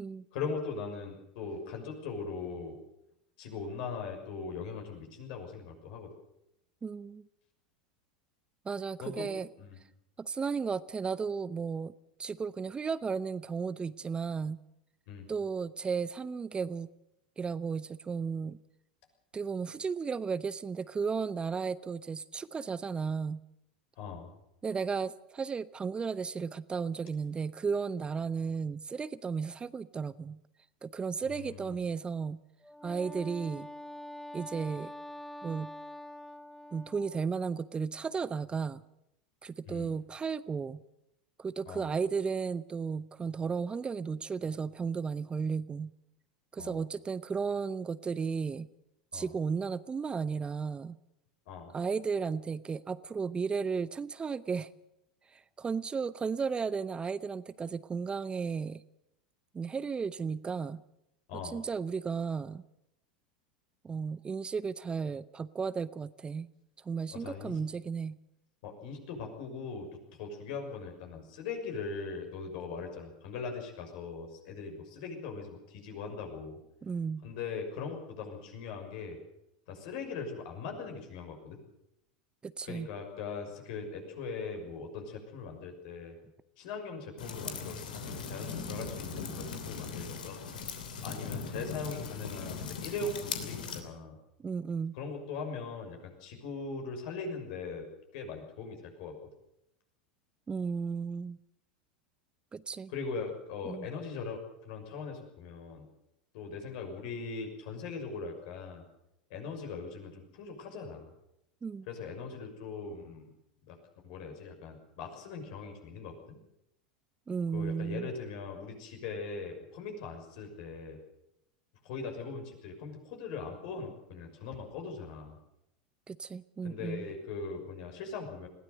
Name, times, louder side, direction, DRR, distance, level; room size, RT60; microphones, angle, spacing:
voice 1, 0.3-2.8 3.4-6.1 9.0-9.3 9.6-9.8 15.1-15.3 24.0-24.3 31.3-31.8 39.7-39.9 41.7-41.9 46.6-46.8 49.1-49.3 51.5-51.7 61.3-61.5 67.1-67.6 68.6-76.6 77.2-79.2 79.7-81.6 82.6-86.1 86.6-90.4 91.0-94.2 94.9-97.9 98.1-99.2 102.9-105.9 106.3-108.8 109.3-111.1 111.9-113.2 113.6-113.8 114.0-116.4 117.5-121.0 121.8-125.4 126.6-128.5, left 4 dB, 65° left, 4 dB, 6.2 m, -40 dB
voice 2, 6.8-7.3 8.7-9.5 10.2-11.9 12.2-14.6 15.3-16.9 17.4-18.6 19.3-23.4 24.6-30.4 30.8-32.4 32.8-33.7 34.3-34.9 35.4-35.7 36.7-38.8 39.4-40.8 41.4-45.9 46.5-48.7 49.1-51.0 51.7-54.7 55.3-58.8 59.5-60.8 61.3-62.6 63.8-66.5 66.8-68.2 76.8-77.2 82.4-82.9 94.4-95.0 100.5-101.4 102.5-102.9 103.6-103.9 111.6-111.9 117.3-118.1 126.1-127.1, right 5 dB, 20° right, 16 dB, 0.7 m, -34 dB
Wind instrument woodwind instrument, 32.6-37.3, left 1 dB, 5° left, 0.9 m, -45 dB
sound 1, 87.2-93.8, left 5 dB, 80° left, 3.1 m, -39 dB
21.0 x 16.5 x 8.0 m, 0.83 s
hypercardioid pair, 95°, 5 cm